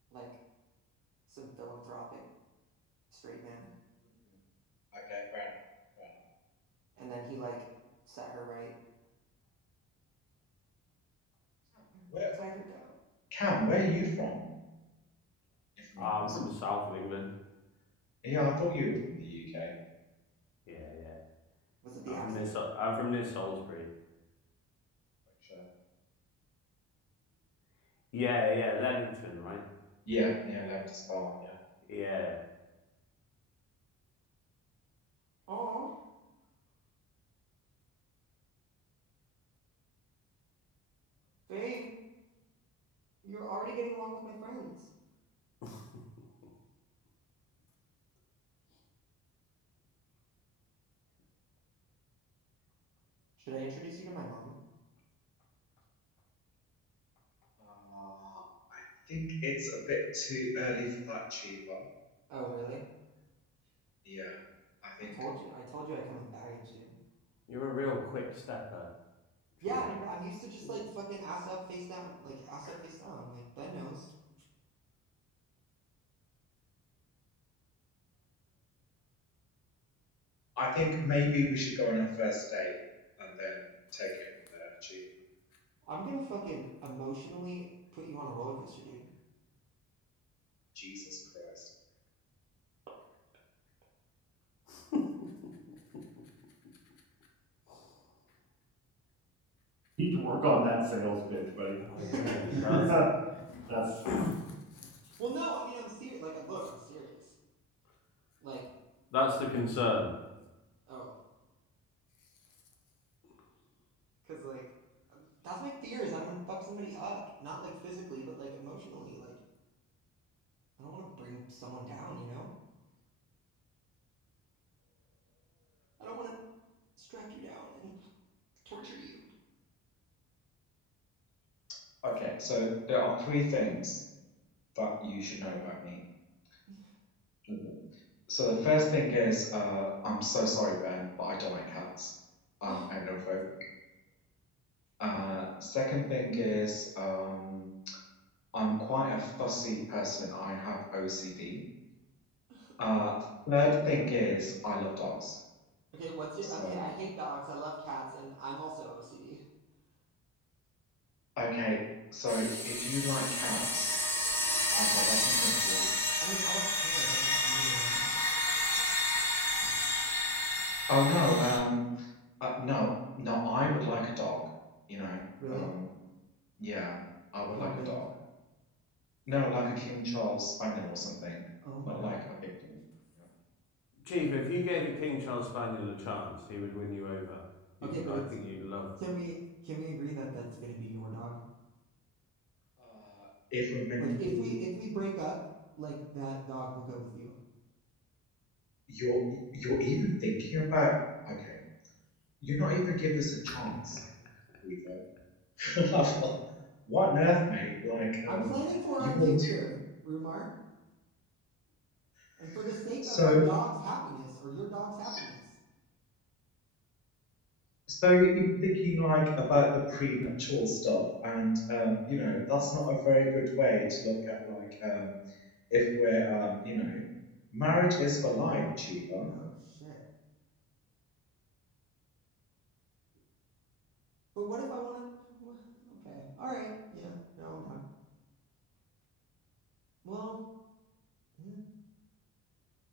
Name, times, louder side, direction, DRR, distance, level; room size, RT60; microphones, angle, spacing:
voice 1, 1.3-2.2 3.1-3.7 7.0-7.6 8.1-8.7 11.9-12.0 12.3-13.0 21.8-22.5 35.5-35.9 41.5-42.0 43.2-44.9 53.4-54.5 62.3-62.9 65.0-66.9 69.6-74.1 85.9-87.7 87.9-89.1 102.0-102.7 105.2-107.3 108.4-108.6 110.9-111.1 114.2-114.6 115.1-119.3 120.8-122.5 126.0-126.4 127.0-127.9 128.6-129.2 136.7-136.9 142.7-142.9 152.5-152.7 155.9-159.4 164.6-165.2 166.2-168.2 175.4-175.8 177.5-178.0 181.6-182.2 187.8-188.4 189.0-189.4 189.6-191.4 194.0-195.4 195.8-197.3 208.3-210.5 212.4-215.5 229.3-230.0 234.4-237.8 240.0-240.4 241.4-241.6, right 3 dB, 80° right, -5 dB, 0.6 m, -40 dB
voice 2, 4.9-5.5 6.0-6.1 12.1-12.3 13.3-14.4 15.9-16.4 18.2-19.7 25.5-25.6 30.1-31.5 57.6-58.4 58.7-58.8 59.1-61.8 64.1-64.4 64.8-65.2 80.6-82.7 83.2-83.5 83.9-84.2 84.5-85.0 90.8-91.7 132.0-134.0 134.8-136.0 137.5-137.7 138.3-142.1 142.6-143.4 145.0-147.7 148.5-151.6 152.8-155.4 156.6-156.9 161.4-161.8 162.1-164.0 164.8-165.9 170.9-172.1 172.4-172.9 173.2-174.4 174.9-175.2 175.5-175.9 176.6-177.0 177.3-178.0 179.3-181.4 181.8-182.2 182.4-182.8 192.8-194.4 198.9-199.2 199.5-200.9 201.3-201.6 202.4-204.0 204.6-205.0 205.6-206.3 206.9-208.5 209.0-209.5 213.0-213.4 215.0-215.2 217.9-225.1 225.7-227.0 227.5-229.3, left 1 dB, 70° left, -3 dB, 0.9 m, -31 dB
voice 3, 16.0-17.3 20.7-21.2 22.1-23.9 28.1-29.6 31.9-32.4 45.6-45.8 67.5-68.9 69.7-69.8 70.6-70.7 72.7-72.8 94.7-95.1 97.7-97.8 101.8-102.8 103.5-103.7 104.0-104.4 104.8-104.9 109.1-110.1 184.1-187.4 187.8-188.9 203.5-203.6, left 3 dB, 85° left, 1 dB, 0.6 m, -34 dB
voice 4, 100.0-101.7 102.5-103.1 103.7-104.0, right 1 dB, 50° right, -5 dB, 1.3 m, -29 dB
sound 1, 162.3-171.6, left 1 dB, 10° left, 0.4 m, -31 dB
2.2 x 2.1 x 2.8 m, 1.0 s
cardioid pair, 90°, 30 cm